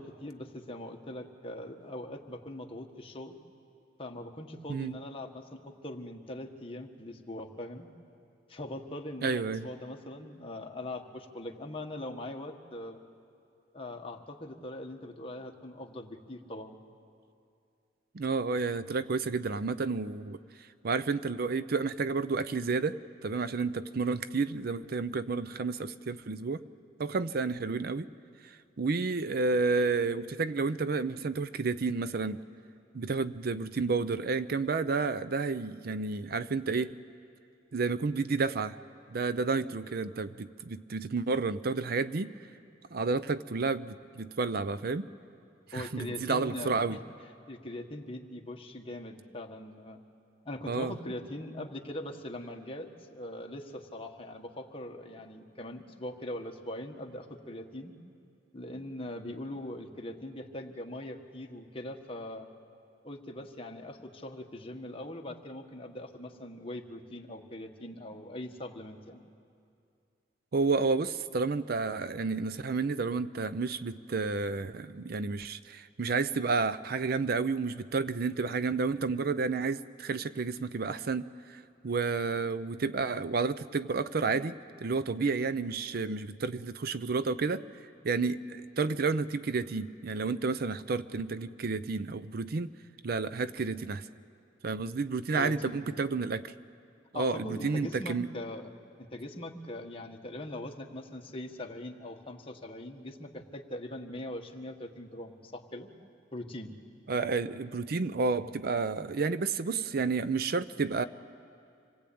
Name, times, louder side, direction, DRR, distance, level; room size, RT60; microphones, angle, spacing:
voice 1, 0.0-3.3 4.0-7.9 8.5-13.0 13.7-16.8 45.7-47.0 47.5-50.0 50.4-57.9 58.5-62.5 63.0-69.2 95.3-96.0 97.1-98.7 99.0-105.9 106.3-106.7, left 1 dB, 30° left, 2 dB, 1.5 m, -41 dB
voice 2, 9.2-9.7 18.1-26.6 27.0-28.1 28.4-32.4 32.9-37.0 37.7-38.8 39.1-42.3 42.9-45.1 45.7-47.0 50.7-51.0 70.5-87.6 88.0-92.7 93.0-94.1 94.6-96.5 97.1-98.3 107.1-111.1, right 4 dB, 55° right, 14 dB, 0.5 m, -31 dB
26.5 x 18.5 x 8.6 m, 2.4 s
head